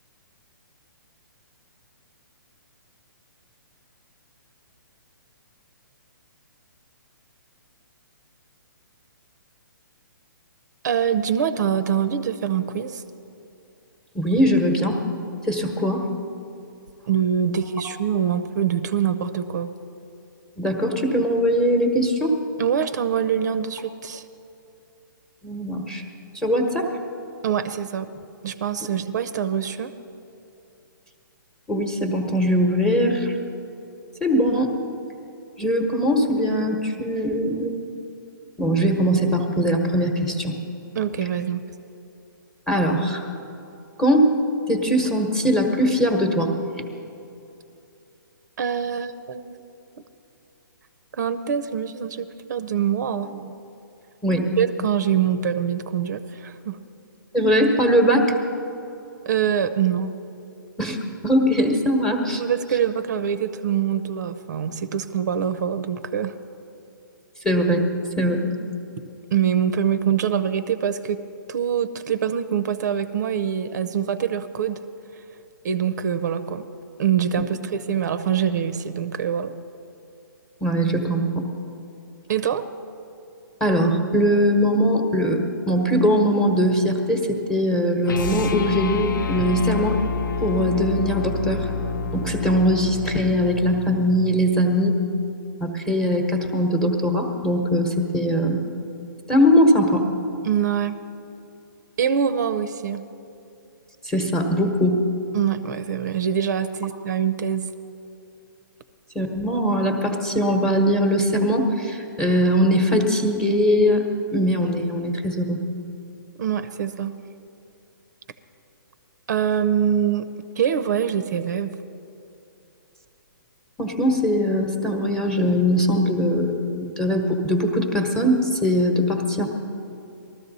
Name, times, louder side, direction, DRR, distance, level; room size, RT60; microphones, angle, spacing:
voice 1, 10.8-13.0 17.1-19.7 22.6-24.2 27.4-28.1 28.4-29.9 40.9-41.6 48.6-49.5 51.2-53.6 54.6-56.8 59.3-60.1 62.4-66.3 69.3-71.2 71.5-74.8 75.6-76.7 77.0-79.6 82.3-82.7 100.4-101.0 102.0-103.0 105.3-107.7 116.4-117.1 119.3-120.3 120.6-121.7, right 8 dB, 55° right, 11 dB, 0.6 m, -24 dB
voice 2, 14.1-15.0 15.4-16.1 20.6-22.3 25.4-26.0 26.4-27.0 31.7-33.3 34.2-34.8 35.6-37.7 38.6-40.6 42.7-43.3 44.0-44.3 44.7-46.5 54.2-54.5 57.3-58.3 60.8-61.0 61.2-62.4 67.4-67.9 68.2-68.5 77.4-77.5 80.6-81.4 83.6-89.9 90.4-91.7 92.1-95.0 95.6-98.6 99.3-100.1 104.0-105.0 109.1-114.1 114.3-115.6 123.8-129.5, equal, 5° left, 3 dB, 1.1 m, -21 dB
sound 1, 88.1-94.4, left 4 dB, 65° left, 0.9 m, -28 dB
19.5 x 13.5 x 4.1 m, 2.8 s
hypercardioid pair, 145°, 11 cm